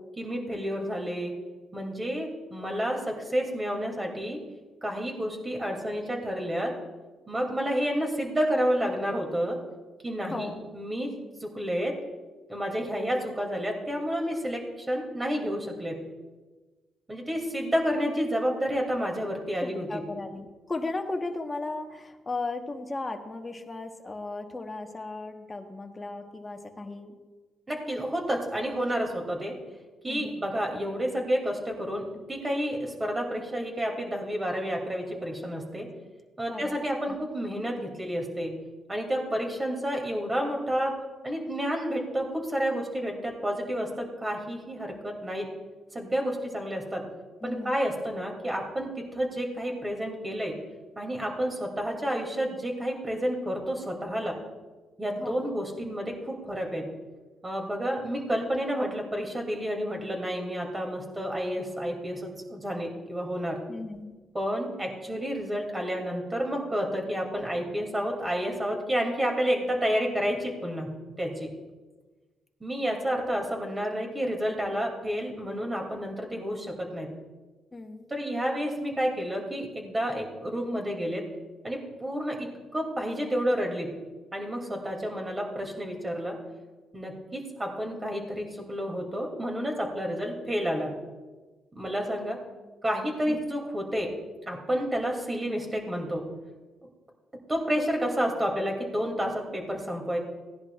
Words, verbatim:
की मी फेल्युअर झाले. म्हणजे मला सक्सेस मिळवण्यासाठी काही गोष्टी अडचणीच्या ठरल्यात. मग मला हे यांना सिद्ध करावं लागणार होतं, की हो. नाही मी चुकलेत, माझ्या ह्या-ह्या चुका झाल्यात, त्यामुळं मी सिलेक्शन नाही घेऊ शकलेत. म्हणजे ते सिद्ध करण्याची जबाबदारी आता माझ्यावरती आली होती. तुमच्यावर आली. कुठे ना कुठे तुम्हाला अ, तुमचा आत्मविश्वास अ, थोडा असा डगमगला किंवा असं काही? नक्कीच होतंच आणि होणारच होतं ते, हं, की हं. बघा एवढे सगळे कष्ट करून ती काही स्पर्धा परीक्षा ही काही आपली दहावी, बारावी, अकरावी परीक्षा नसते. अ, हो. त्यासाठी आपण खूप मेहनत घेतलेली असते आणि त्या परीक्षांचा एवढा मोठा आणि ज्ञान भेटतं, खूप साऱ्या गोष्टी भेटतात, पॉझिटिव्ह असतात, काहीही हरकत नाहीत. सगळ्या गोष्टी चांगल्या असतात. पण हं, हं. काय असतं ना, की आपण तिथं जे काही प्रेझेंट केलंय आणि आपण स्वतःच्या आयुष्यात जे काही प्रेझेंट करतो स्वतःला, या हो. दोन गोष्टींमध्ये खूप फरक आहे. अ, बघा मी कल्पनेनं म्हटलं परीक्षा दिली आणि म्हटलं नाही मी आता मस्त आय-ए-एस, आय-पी-एसच झाले किंवा होणार. हं, हं. पण ॲक्चुअली रिझल्ट आल्यानंतर मग कळतं, की आपण आय-पी-एस आहोत, आय-ए-एस आहोत, की आणखी आपल्याला एकदा तयारी करायची पुन्हा त्याची. मी याचा अर्थ असा म्हणणार नाही, की रिझल्ट आला फेल म्हणून आपण नंतर ते होऊच शकत नाहीत. हं. तर ह्यावेळेस मी काय केलं, की एकदा एक रूममध्ये गेलेत आणि पूर्ण इतकं पाहिजे तेवढं रडलीत आणि मग स्वतःच्या मनाला प्रश्न विचारला, नक्कीच आपण काहीतरी चुकलो होतो म्हणूनच आपला रिझल्ट फेल आला. मला सांगा, काहीतरी चूक होते, आपण त्याला सिली मिस्टेक म्हणतो. तो प्रेशर कसा असतो आपल्याला, की दोन तासात पेपर संपवायचे.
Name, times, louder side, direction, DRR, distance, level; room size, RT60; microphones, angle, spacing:
voice 1, 0.2-1.3 1.7-4.4 4.8-6.7 7.3-9.6 10.0-11.1 11.4-11.9 12.5-16.0 17.1-20.0 27.7-29.6 30.0-35.9 36.4-38.6 38.9-40.9 41.2-45.5 45.9-47.0 47.4-50.6 50.9-54.4 55.0-56.9 57.4-63.6 64.3-70.9 71.2-71.5 72.6-77.1 78.1-81.2 81.6-83.9 84.3-86.4 86.9-90.9 91.7-92.4 92.8-94.1 94.5-96.3 97.5-100.2, equal, 20° right, 1 dB, 2.8 m, -30 dB
voice 2, 10.3-10.6 19.6-27.2 30.1-30.4 36.5-36.8 37.0-37.2 47.4-47.8 55.1-55.5 63.7-64.2 77.7-78.1 93.3-93.4, left 3 dB, 20° left, 4 dB, 1.3 m, -36 dB
17.0 x 10.5 x 2.5 m, 1.3 s
cardioid pair, 90°, 0 cm